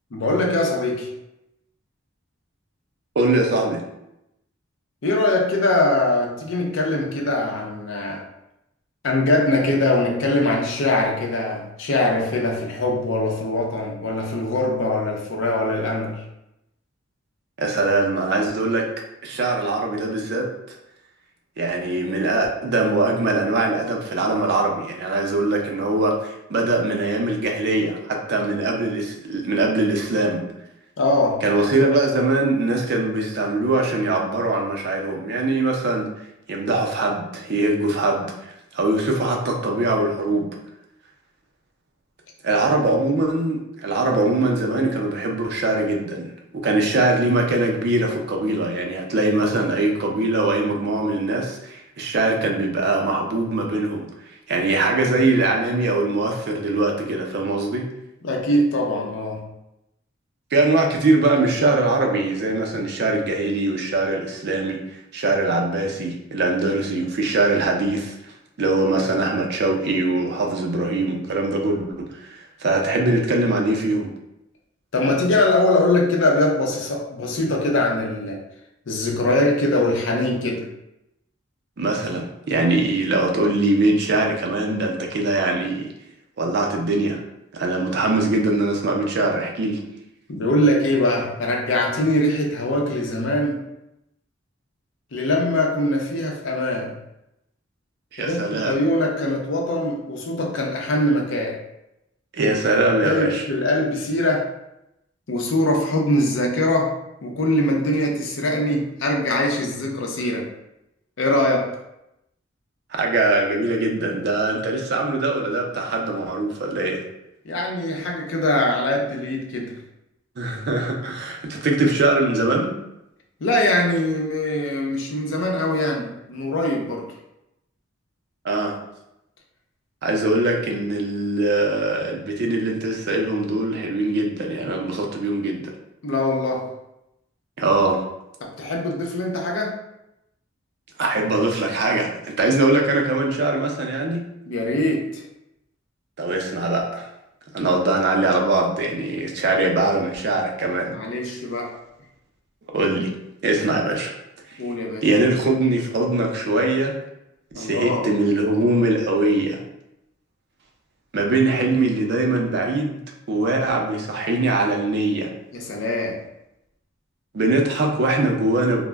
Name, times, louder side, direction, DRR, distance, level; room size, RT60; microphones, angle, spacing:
voice 1, 0.1-1.1 5.0-8.3 9.0-16.2 31.0-31.4 42.7-42.8 58.2-59.5 74.9-78.4 78.9-80.7 90.3-93.7 95.1-96.9 98.2-101.6 102.4-102.6 103.0-104.5 105.3-110.5 111.2-111.8 117.4-119.8 123.4-127.1 136.0-136.7 138.4-139.8 144.5-145.2 150.9-151.8 154.6-155.1 157.5-158.1 165.5-166.2, left 1 dB, 75° left, 1 dB, 0.5 m, -22 dB
voice 2, 3.2-3.8 17.6-18.9 19.2-20.8 21.6-30.5 31.4-36.1 36.5-40.5 42.4-54.1 54.5-57.9 60.5-64.8 65.1-68.3 68.6-74.1 81.8-85.9 86.4-87.2 87.5-89.8 98.1-98.8 102.3-103.4 112.9-117.0 120.4-122.7 128.4-128.7 130.0-135.7 137.6-138.0 141.0-144.3 146.2-147.1 147.5-150.9 152.7-153.1 153.4-154.1 155.0-157.0 157.6-159.6 161.1-163.0 163.3-165.3 167.3-168.8, right 2 dB, 55° right, 1 dB, 0.5 m, -22 dB
2.1 x 2.0 x 3.4 m, 0.85 s
head